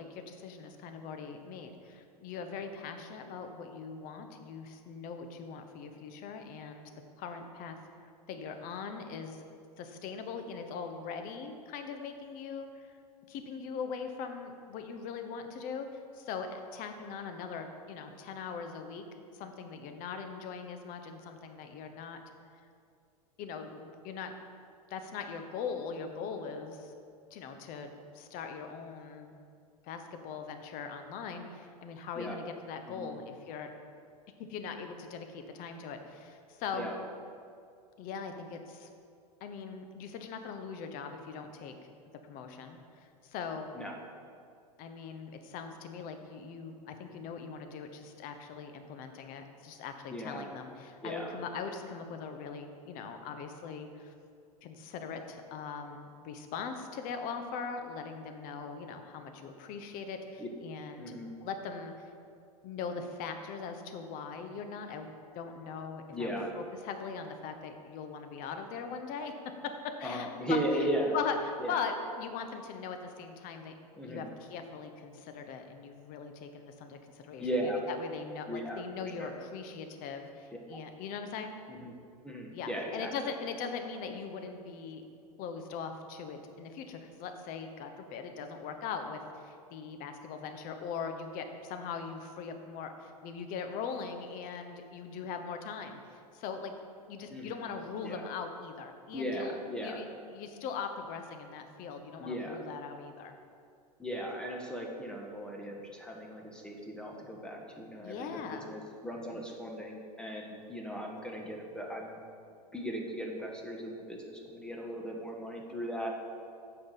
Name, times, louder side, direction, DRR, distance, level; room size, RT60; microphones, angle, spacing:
voice 1, 0.0-6.9 7.2-9.4 9.8-12.9 13.3-19.0 19.3-22.2 23.4-24.3 24.9-26.9 27.3-29.3 29.8-33.7 34.4-36.9 38.0-38.9 39.4-41.8 42.2-43.8 44.8-54.1 54.6-61.1 61.4-62.1 62.6-70.6 71.1-73.7 74.0-81.6 82.5-85.0 85.4-96.7 97.1-103.4 105.7-105.8 108.0-108.7 109.3-109.4, left 5 dB, 45° left, 6 dB, 1.0 m, -41 dB
voice 2, 50.1-50.5 51.0-51.3 60.4-60.5 61.0-61.3 66.1-66.5 70.0-71.1 71.6-71.8 74.0-74.3 77.4-77.8 78.5-79.4 81.7-81.9 82.2-83.1 97.3-97.6 98.0-98.3 99.1-100.0 102.2-102.6 104.0-112.2 112.7-116.2, equal, 5° left, 0 dB, 1.4 m, -37 dB
8.7 x 5.7 x 5.9 m, 2.3 s
hypercardioid pair, 110°, 21 cm